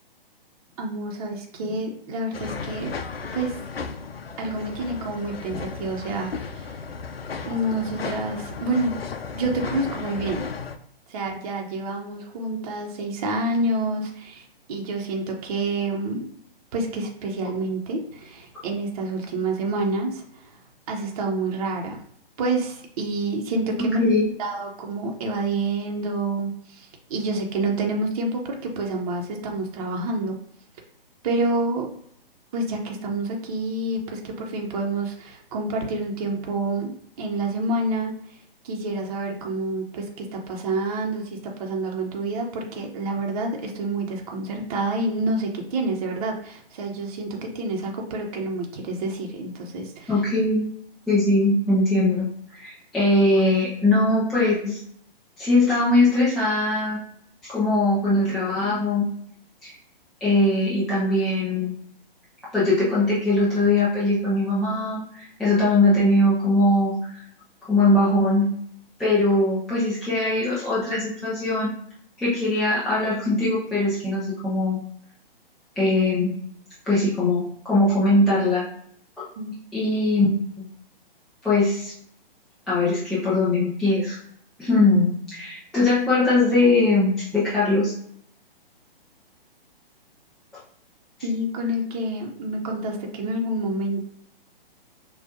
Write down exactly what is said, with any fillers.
Amor, ¿sabes qué? La verdad es que, pues, algo me tiene como muy pensativo, o sea, nosotras, bueno, yo te conozco muy bien, o sea, ya llevamos juntas seis años y yo siento que, pues, que especialmente en estas últimas semanas has estado muy rara, pues, y siento que me Ok. he estado como evadiendo y yo sé que no tenemos tiempo porque pues ambas estamos trabajando. Pero, pues ya que estamos aquí, pues que por fin podemos compartir un tiempo en la semana, quisiera saber cómo, pues qué está pasando, si está pasando algo en tu vida, porque la verdad estoy muy desconcertada y no sé qué tienes, de verdad. O sea, yo siento que tienes algo, pero que no me quieres decir. Entonces, Ok, sí, sí, entiendo. Eh, no, pues sí estaba muy estresada como con el trabajo eh, y también, pues yo te conté que el otro día peleé con mi mamá, eso también me ha tenido como, como en bajón, pero pues es que hay otra situación que quería hablar contigo, pero es que no sé cómo, eh, pues sí, cómo, cómo fomentarla. Y pues, a ver, es que por dónde empiezo. Hmm. ¿Tú te acuerdas de, de Carlos? sí, con el que me contaste que en algún momento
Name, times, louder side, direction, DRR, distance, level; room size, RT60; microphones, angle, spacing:
voice 1, 0.8-2.9 3.3-3.6 4.4-6.7 7.5-8.9 9.3-10.5 11.1-16.3 16.7-20.5 20.9-22.0 22.4-24.0 24.4-30.4 31.2-31.9 32.5-38.4 38.6-50.2 79.4-79.5 91.2-94.1, right 2 dB, 40° right, 1 dB, 0.9 m, -28 dB
sound 1, 2.3-10.8, left 5 dB, 85° left, 0.5 m, -34 dB
voice 2, 23.8-24.3 50.1-50.6 51.1-54.8 55.4-57.0 57.4-59.1 59.6-59.7 60.2-61.7 62.5-67.2 67.7-68.5 69.0-71.7 72.2-74.8 75.8-76.4 76.8-78.6 79.2-79.3 79.7-80.3 81.4-81.9 82.7-84.2 84.6-87.9, left 2 dB, ahead, -10 dB, 0.4 m, -21 dB
6.1 x 2.4 x 2.7 m, 0.66 s
figure-of-eight pair, 125°, 29 cm